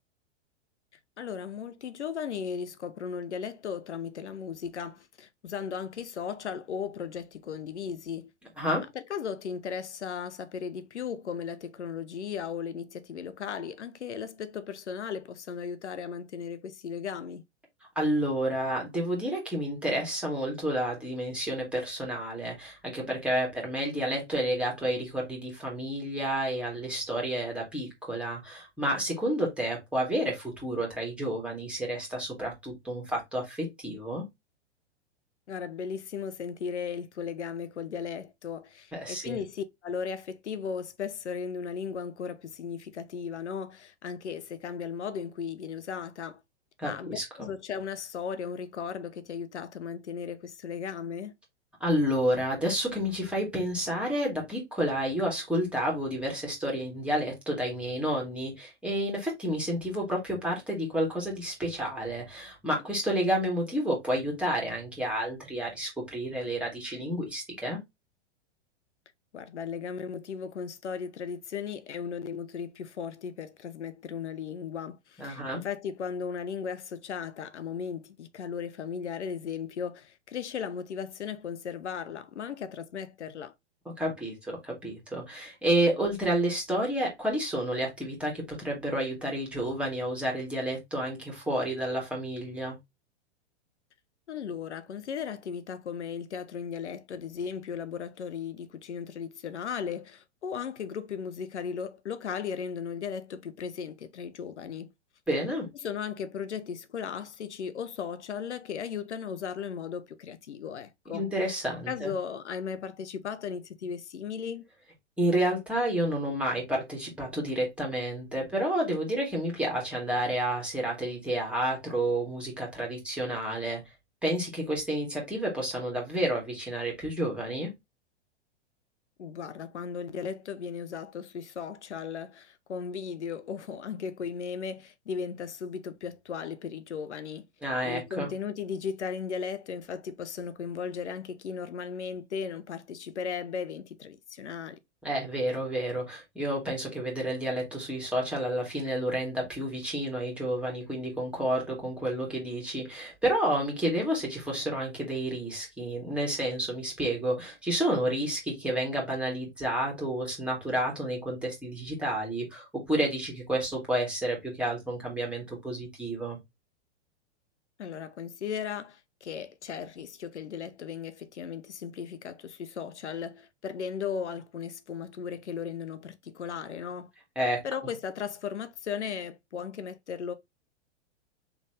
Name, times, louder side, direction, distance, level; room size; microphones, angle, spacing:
voice 1, 1.2-8.3 8.8-17.4 35.5-46.4 46.8-51.3 69.3-83.5 94.3-104.9 105.8-111.3 111.9-114.6 129.2-137.4 137.8-144.8 167.8-177.1 177.6-180.3, left 7 dB, 90° left, 0.7 m, -36 dB
voice 2, 18.0-34.2 38.9-39.4 46.8-47.2 51.8-67.8 75.2-75.6 84.0-92.8 105.3-105.7 111.1-112.1 115.2-123.8 124.2-127.7 137.6-138.3 145.0-166.4 177.4-177.6, right 1 dB, 5° right, 2.3 m, -30 dB
4.0 x 3.4 x 3.3 m
hypercardioid pair, 115°, 34 cm